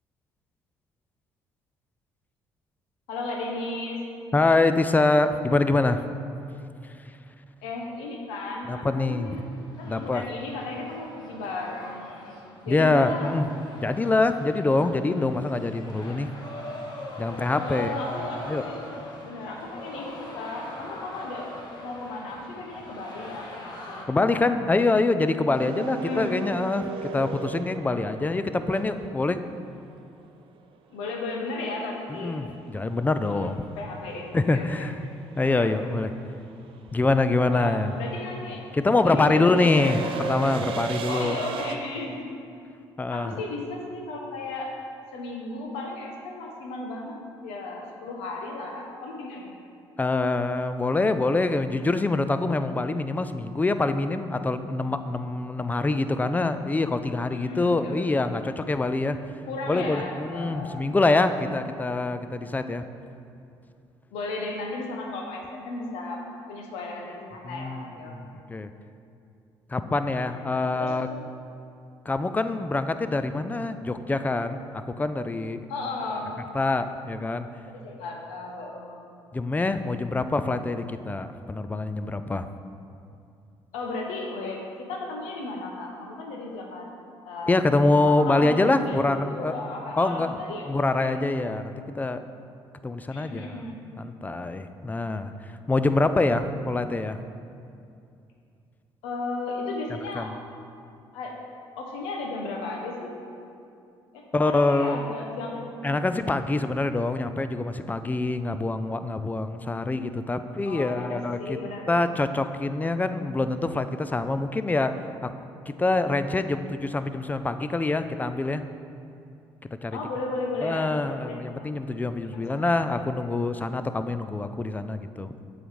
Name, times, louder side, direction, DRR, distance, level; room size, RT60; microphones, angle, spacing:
voice 1, 3.1-4.0 7.6-9.4 9.8-13.3 17.6-18.9 19.2-21.5 21.8-24.1 24.3-24.5 25.9-26.4 30.9-32.5 33.2-33.5 33.8-34.9 35.5-35.9 37.5-38.6 39.0-40.2 41.1-42.3 43.1-44.7 45.1-47.1 47.4-49.6 57.3-57.9 59.4-60.9 64.1-68.4 70.3-70.9 75.7-76.4 77.5-79.1 83.7-86.9 87.3-87.6 88.1-91.2 93.1-93.8 96.7-96.9 99.0-100.3 101.1-101.4 101.8-103.1 104.1-106.0 110.6-112.1 119.9-121.7 122.2-123.3, left 2 dB, 90° left, 0 dB, 1.0 m, -35 dB
voice 2, 4.3-6.2 8.7-9.3 9.9-10.2 12.7-13.5 13.8-16.3 17.2-17.9 18.5-18.6 24.1-29.4 32.2-33.6 34.3-34.9 35.4-36.1 36.9-37.9 38.7-40.0 40.3-41.4 43.0-43.4 50.0-59.2 59.7-62.8 67.4-68.7 69.7-71.1 72.1-75.6 76.5-77.5 79.3-82.5 87.5-89.5 90.0-90.3 90.7-92.2 92.8-93.6 94.0-95.3 95.7-97.2 100.1-100.3 104.3-105.0 105.8-111.6 111.9-114.9 115.2-115.3 115.7-118.6 119.8-120.0 120.6-125.3, left 2 dB, 15° left, 10 dB, 0.4 m, -25 dB
sound 1, 9.0-24.0, left 1 dB, 45° left, 1.2 m, -42 dB
sound 2, 25.5-29.6 32.0-32.1 33.4-33.7 34.0-41.8, right 6 dB, 65° right, 0.5 m, -35 dB
7.8 x 4.0 x 4.7 m, 2.5 s
supercardioid pair, 70°, 10 cm